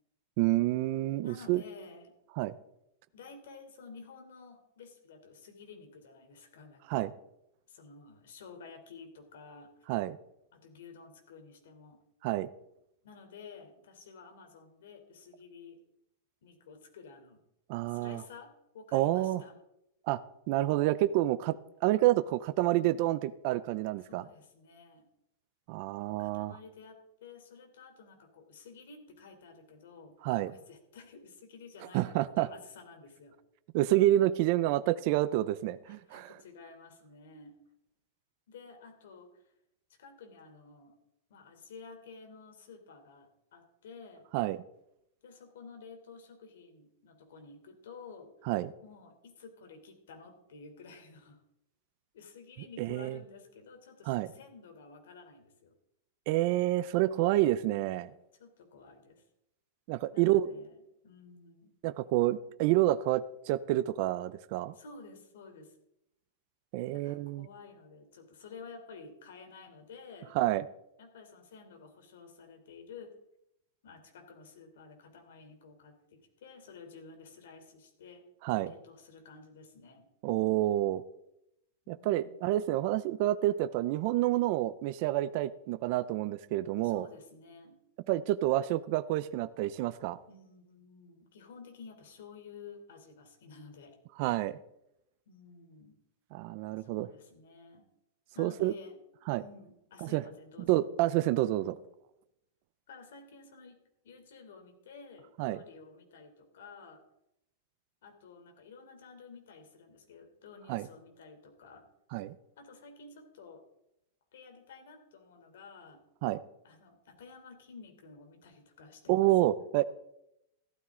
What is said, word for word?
うーん、なの薄で、はい。大体その日本のレシピだと薄切り肉じゃないですか。なんか、はい。その生姜焼きとか、はい。あと牛丼作るにしても。はい。なので、私は Amazon で薄切り肉を作るあの、スライあサーをあ、買いました。おー。あ、なるほど。じゃあ結構もうか、アメリカだとこう塊でドーンってある感じなんですか？そうですね。あ塊でやって、それとあとなんかこう、薄切りって書いてあるけど、あー。はい。これ絶対薄切りじゃないよねっていう厚さなんですよ。薄切りの基準が全く違うってことですね。違いますね。で、あと、近くにあの、まあ、アジア系のスーパーがあって、はい。で、そこの冷凍食品のとこに行くと、はい。もういつこれ切ったのっていうくらいの薄切り肉はあるんえですけど、ちょっとー。そのはい。鮮度がわからないんですよ。えー、それ怖いですね。ちょっと怖いです。なんかなの色、で、うん、なんかこう、色が変わっちゃってるとかですか？そうです、そうです。えだからー、怖いので、ちょっとそれはやっぱり買えないので、はい。やっぱりその鮮度が保証されている、まあ、近くのスーパーで塊肉を買ってきて、それを自分でスライスしてはい。冷凍する感じですね。おー。やっぱり、あれですね、お話伺ってると、やっぱ日本のものを召し上がりたいのかなと思うんですけれどそうでも、すね。やっぱりちょっと和食が恋しくなったりしますか？うん、基本的にやっぱ醤油味が好きなので、はい。うん、ああ、なるほど。そうですね。なそうする。ので、うはい。ん、あ、あ、すいません。すいません、どうぞ。どう、あ、すいません、どうぞどうぞ。だから最近その YouTube を見てはい。料理を見たりとか、あとなんかいろんなジャンル見たりするんですけど、ニューはい。スを見たりとか、はい。あと最近ちょっとこれやりたいなと思うのが、はい。あの、中山きんに君を見たりとかしてます。おー、え、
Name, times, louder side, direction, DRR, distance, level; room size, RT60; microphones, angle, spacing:
voice 1, 0.4-1.6 2.4-2.6 6.9-7.1 9.9-10.2 12.2-12.5 17.7-18.2 18.9-19.4 20.1-20.2 20.5-24.3 25.7-26.5 30.2-30.5 31.9-32.5 33.7-36.3 44.3-44.6 48.5-48.7 52.8-53.2 54.1-54.3 56.3-58.1 59.9-60.5 61.8-64.7 66.7-67.5 70.3-70.6 78.4-78.7 80.2-81.0 81.9-87.1 88.1-90.2 94.2-94.6 96.3-97.1 98.4-98.7 99.3-99.4 100.0-100.2 100.6-101.8 105.4-105.6 110.7-110.9 112.1-112.3 116.2-116.4 119.1-119.8, right 15 dB, 40° right, 13 dB, 0.5 m, -28 dB
voice 2, 1.2-2.1 3.1-7.0 7.7-9.9 10.5-12.0 13.0-15.8 16.4-17.4 17.9-19.5 24.0-25.1 26.2-30.1 30.5-33.3 35.8-37.6 38.5-39.5 40.0-41.0 41.3-44.3 45.2-48.3 48.8-51.4 52.1-55.7 58.4-59.2 60.1-60.7 61.0-61.8 64.7-65.7 66.9-70.4 71.0-73.1 73.8-78.2 78.6-80.1 81.8-82.6 86.8-87.8 90.3-93.9 95.3-96.0 96.8-97.9 98.3-99.0 99.3-100.8 102.9-103.8 104.0-107.0 108.0-111.9 112.6-113.6 114.3-116.0 116.6-119.3, left 4 dB, 70° left, 5 dB, 3.3 m, -52 dB
14.5 x 13.0 x 3.7 m, 0.81 s
supercardioid pair, 170°, 0 cm